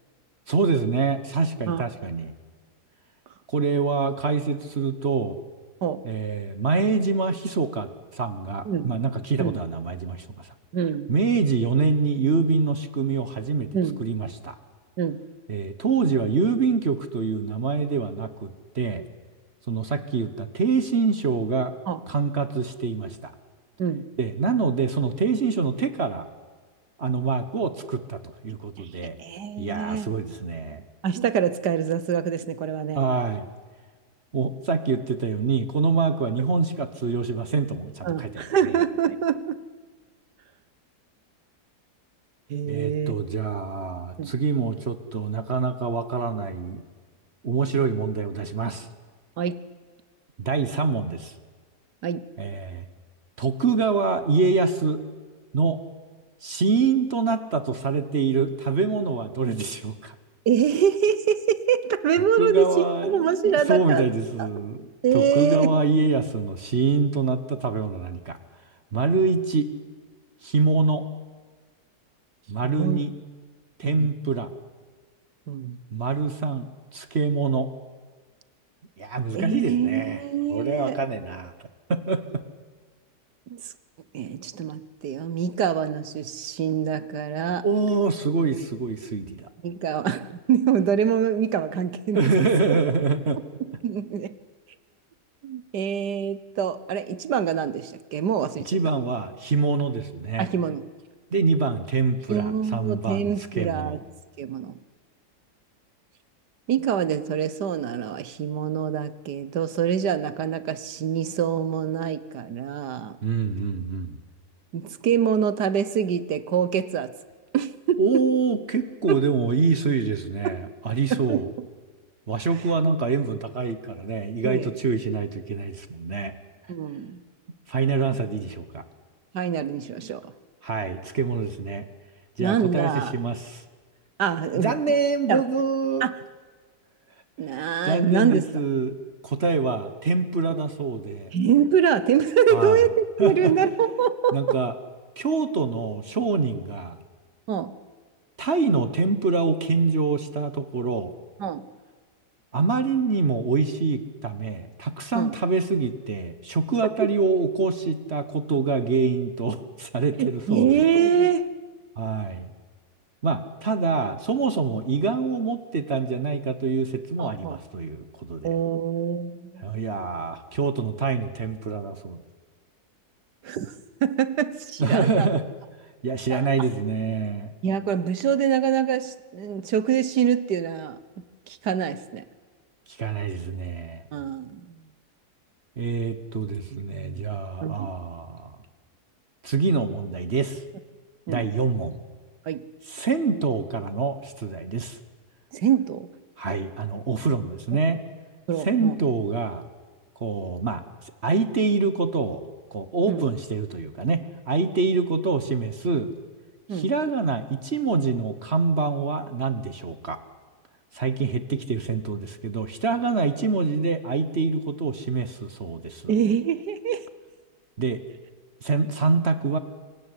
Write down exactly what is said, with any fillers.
そうですね。確かにあ、確かに。これは解説すると、ほえー前島ひそかさんう。うが、まあん。なんか聞いたうん。ことあるな、前島ひそかさん。うん。明治よねんに郵便の仕組みを初めて作うん。りました。うん。えー当時は郵便局という名前ではなくって、そのさっき言った逓信省があ、管轄していました。うん。で、なので、その逓信省の手からあのマークを作ったということで、いやー、すごいええ、ですね。明日から使える雑学ですね、これはね。はい。もうさっき言ってたように、このマークは日本しか通用しませんともちゃんうん。と書いてありますね。えーっと、じへえ。ゃあ、うん。次もちょっとなかなかわからない面白い問題を出します。はい。だいさん問です。はい。えー徳川家康の死因となったとされている食べ物はどれでしょうか？ええ、食べ徳物で死んだのも知川、らなそうみたいです。かった。徳ええ、川家康の死因となった食べ物は何か。丸いち、干物。丸もに、天ぷら。うん。丸さん、漬物。いやー、難しいですね。これはわかんないええな。つえーちょっと待ってよ。三河の出身だから、おー、すごいすごい推理だ。三河。でもどれも三河関係なさそう。えーっと、あれ、一番が何でしたっけ？もう忘れちゃっ1た。番は干物ですあ、干ね。物。で、にばん天ぷ干ら、物、さんばん天ぷら、漬物。漬物。三河で取れそうなのは干物だけど、それじゃなかなか死にそうもないから、うんうんうん。漬物食べすぎて高血圧。おー、結構でもいい推理ですね。ありそう。和食はなんか塩分高いからね、意外とね、注意しないといけないですもんね。うん。ファイナルアンサーでいいでしょうか。ファイナルにしましょう。はい、漬物ですね。じゃあなん答え合わせしまだ。す。あ、うん。残念、ブブあ、ー。な、残念でなんですか？す。答えは天ぷらだそうで、天ぷら、天ぷらでどうやっては作るんだろい。なんか、京都の商人がう。うん。タイの天ぷらを献上したところ、うん。あまりにも美味しいため、たくさんうん。食べ過ぎて食あたりを起こしたことが原因とされてるそうです。ええ、はい。まあ、ただ、そもそも胃がんを持ってたんじゃないかという説もありますはということい。で。おいやー、京都のタイの天ぷらだそうー。知らない。いや、知らないですね。いや、これ無償でなかなかしうん食で死ぬっていうのは聞かないですね。聞かないですね。うん。えーっとですね、じゃあ、うん。あー次の問題です。だいうん。よん問。はい。銭湯からの出題です。銭湯はい、あの、お風呂のですね。風呂。う銭ん。湯が、こう、まあ、空いていることを、こう、オープンうん。しているというかね、空いていることを示す、うん。ひらがないち文字の看板は何でしょうか？最近減ってきている銭湯ですけど、ひらがないち文字で空いていることを示すそうです。ええ、で、せん三択は、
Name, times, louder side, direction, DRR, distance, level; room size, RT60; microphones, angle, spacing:
voice 1, 0.5-2.3 3.5-5.4 6.0-10.5 11.1-13.7 14.0-14.6 15.5-19.0 19.7-21.7 22.1-23.3 24.2-26.2 27.0-29.2 29.6-30.8 32.9-33.5 34.3-38.4 42.7-46.8 47.4-48.9 50.4-51.3 52.4-52.8 53.4-55.0 55.5-55.8 56.4-60.1 62.4-64.9 65.1-68.4 68.9-69.7 70.4-71.1 72.5-73.1 73.8-74.5 75.9-77.7 79.0-80.2 80.5-81.5 81.9-82.4 87.6-89.5 92.1-93.4 98.7-100.5 101.3-104.0 113.2-114.2 118.0-121.5 122.3-126.3 127.7-128.8 130.6-131.9 132.4-133.6 134.5-136.0 137.5-137.6 137.8-139.0 139.2-141.3 142.5-142.8 143.2-143.5 144.3-144.7 145.2-147.0 148.4-151.1 152.5-160.8 162.0-162.5 163.2-168.6 169.6-172.2 174.8-175.5 176.0-177.5 182.9-184.0 185.8-188.6 189.4-190.6 191.3-192.0 192.9-195.0 196.4-198.0 198.6-199.6 200.2-200.8 201.2-202.4 202.7-206.1 206.7-210.2 210.9-216.1 217.8-218.0 218.6-219.6, right 4 dB, 45° right, 12 dB, 1.4 m, -25 dB
voice 2, 10.7-11.1 13.7-14.0 15.0-15.2 21.9-22.0 23.8-24.1 29.2-30.1 31.0-33.0 38.0-39.6 42.5-43.2 44.2-44.3 49.4-49.6 52.0-52.2 60.5-64.0 64.4-64.5 65.0-65.8 72.6-73.0 73.8-74.1 75.5-75.8 79.3-81.0 83.5-83.6 84.1-87.6 89.6-92.2 93.8-94.3 95.4-98.8 100.4-100.8 102.3-104.0 104.4-104.8 106.7-113.2 114.7-117.1 117.5-118.3 119.1-119.2 120.4-120.6 121.1-121.4 124.4-124.7 126.7-127.2 129.3-130.2 132.4-133.1 134.2-134.8 135.3-135.4 136.0-136.2 137.4-138.5 141.3-144.6 147.5-147.7 151.4-151.7 155.1-155.3 157.0-157.1 160.2-161.5 167.2-167.6 168.4-169.6 173.4-173.7 174.0-175.3 176.3-176.5 177.6-181.0 181.5-182.2 184.1-184.7 186.7-187.2 187.6-187.9 191.3-191.5 192.5-192.6 195.5-196.1 198.5-199.0 203.1-203.3 206.7-206.9 216.1-217.1, right 8 dB, 85° right, 16 dB, 1.7 m, -24 dB
25.5 x 16.5 x 9.8 m, 1.5 s
omnidirectional pair, 1.7 m